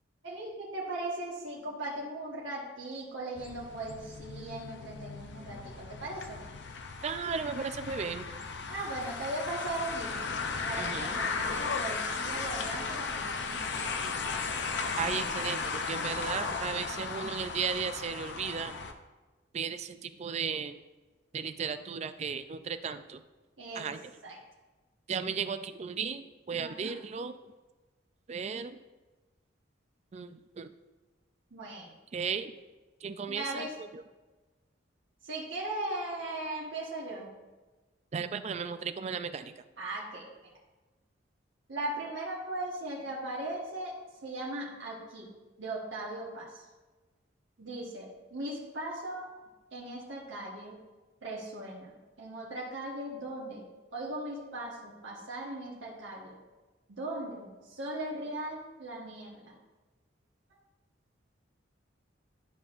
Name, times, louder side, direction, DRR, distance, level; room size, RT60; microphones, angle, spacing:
voice 1, 0.2-6.5 8.7-10.2 10.6-14.1 23.6-23.8 24.2-24.3 26.5-27.0 31.5-31.9 33.3-33.7 35.2-37.3 39.8-40.3 41.7-43.9 44.2-45.3 45.6-46.6 47.6-49.3 49.7-50.8 51.2-53.6 53.9-56.3 56.9-59.5, right 1 dB, 85° right, -5 dB, 1.3 m, -38 dB
sound 1, 3.4-18.9, left 4 dB, 65° left, 0.6 m, -36 dB
voice 2, 7.0-8.3 10.8-11.2 15.0-18.8 19.5-20.8 21.3-23.2 23.7-24.1 25.1-27.4 28.3-28.8 30.1-30.7 32.1-32.6 33.0-34.0 38.1-39.5, right 6 dB, 35° right, 10 dB, 0.3 m, -35 dB
11.0 x 5.3 x 2.5 m, 1.2 s
head